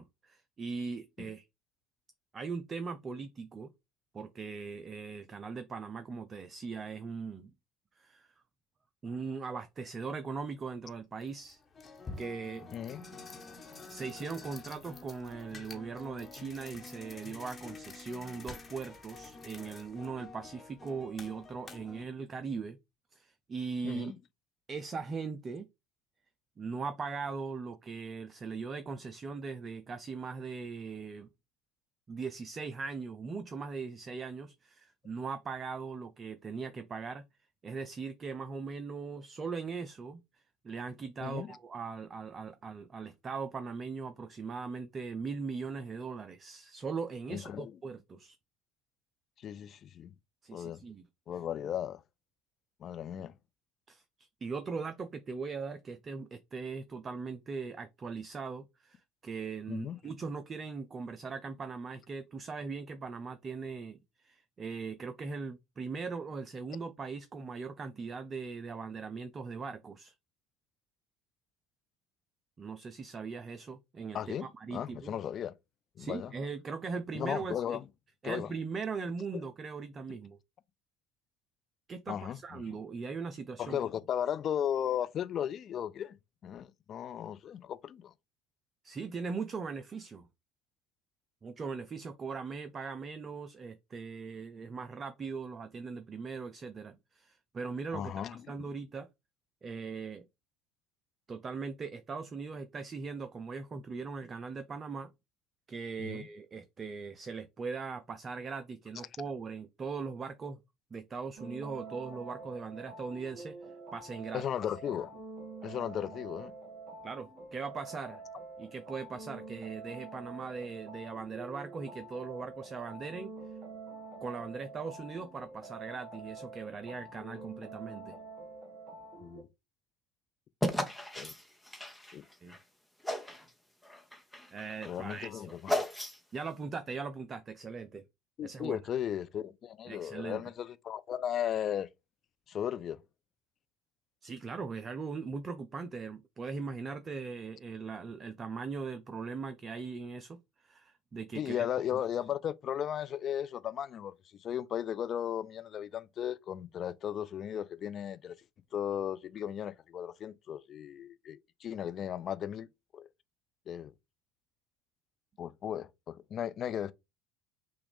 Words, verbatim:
Y eh, hay un tema político, porque eh, el Canal de Panamá, como te decía, es un, un abastecedor económico dentro del país, que ¿Eh? se hicieron contratos con el gobierno de China y se dio a concesión dos puertos, en el, uno en el Pacífico y otro en el Caribe. Y uh-huh. esa gente no ha pagado lo que se le dio de concesión desde casi más de dieciséis años, mucho más de dieciséis años, no ha pagado lo que tenía que pagar. Es decir, que más o menos solo en eso le han quitado uh-huh. al, al, al, al Estado panameño aproximadamente mil millones de dólares, solo en uh-huh. esos dos puertos. Sí, sí, sí, sí. sí, sí, sí. Barbaridad. Madre mía. Y otro dato que te voy a dar, que este, este es totalmente actualizado, que uh-huh. muchos no quieren conversar acá en Panamá, es que tú sabes bien que Panamá tiene, eh, creo que es el primero o el segundo país con mayor cantidad de, de abanderamientos de barcos. No sé si sabías eso en el ¿Ah, tema sí? marítimo. Ah, eso no sabía. Sí, es, creo que es el primero, no, el, no, es el primero en el mundo, creo, ahorita mismo. ¿Qué está Ajá. pasando? Y hay una situación... ¿Por qué? ¿Porque está barato hacerlo allí o qué? Eh, no sé, no comprendo. Sí, tiene muchos beneficios. Muchos beneficios, cobra me, paga menos, este, es más rápido, los atienden de primero, etcétera. Pero mira lo Ajá. que está pasando ahorita. Eh, totalmente, Estados Unidos está exigiendo, como ellos construyeron el Canal de Panamá, que uh-huh. este, se les pueda pasar gratis, que no cobren todos los barcos de Estados Unidos o todos los barcos de bandera estadounidense pasen gratis. Eso no te recibo, eso no te recibo, ¿eh? Claro, ¿qué va a pasar? ¿Y qué puede pasar? Que deje Panamá de, de abanderar barcos y que todos los barcos se abanderen con la bandera de Estados Unidos para pasar gratis, y eso quebraría el canal completamente. Sí, sí. Eh, ya lo apuntaste, ya lo apuntaste, excelente. Ese sí, estoy, estoy, estoy realmente tu información es soberbio. Sí, claro, es algo muy preocupante. Puedes imaginarte el, el tamaño del problema que hay en eso. De que, sí, que... Y, a, y, y aparte el problema es, es eso, tamaño, porque si soy un país de cuatro millones de habitantes contra Estados Unidos, que tiene trescientos y pico millones, casi cuatrocientos, y, y China, que tiene más de mil, pues, eh, pues, pues, pues no, hay, no hay que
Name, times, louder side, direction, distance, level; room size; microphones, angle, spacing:
voice 1, 0.0-1.5 2.3-3.7 4.1-7.5 8.0-8.3 9.0-11.6 12.2-12.7 13.9-22.8 23.1-24.1 24.7-25.7 26.6-31.3 32.1-37.2 37.6-48.4 50.4-51.0 53.9-70.1 72.6-75.2 76.0-77.8 78.2-80.4 81.9-83.8 88.8-90.3 91.4-98.1 98.5-99.1 99.6-100.3 101.3-105.1 105.7-110.6 110.9-113.6 113.9-114.4 117.0-118.2 118.6-123.3 124.2-128.2 132.4-132.6 134.5-135.5 136.3-138.0 138.4-138.8 139.9-140.4 144.2-151.7, right 5 dB, 30° right, 0.5 m, -40 dB
sound 1, 10.4-10.5 11.2-22.0, left 4 dB, 25° left, 1.3 m, -48 dB
voice 2, 23.8-24.2 41.2-41.6 47.3-47.7 49.4-50.1 50.5-50.8 51.3-52.0 52.8-53.3 59.7-60.0 74.1-75.5 76.0-76.3 77.1-77.8 78.2-78.5 82.1-82.6 83.6-86.2 86.4-88.1 97.9-98.4 106.0-106.3 114.3-115.1 115.6-116.5 129.2-129.5 131.1-131.3 132.1-132.2 134.8-135.9 138.4-141.9 142.5-143.0 151.4-154.1 154.4-158.3 158.7-162.7 162.9-163.1 163.7-163.9 165.4-166.9, left 9 dB, 45° left, 0.4 m, -36 dB
sound 2, 111.4-129.4, right 3 dB, 50° right, 2.0 m, -47 dB
sound 3, 130.6-132.6 133.0-133.5 133.8-136.4, left 1 dB, ahead, 1.1 m, -35 dB
5.9 x 2.4 x 3.5 m
hypercardioid pair, 65°, 0 cm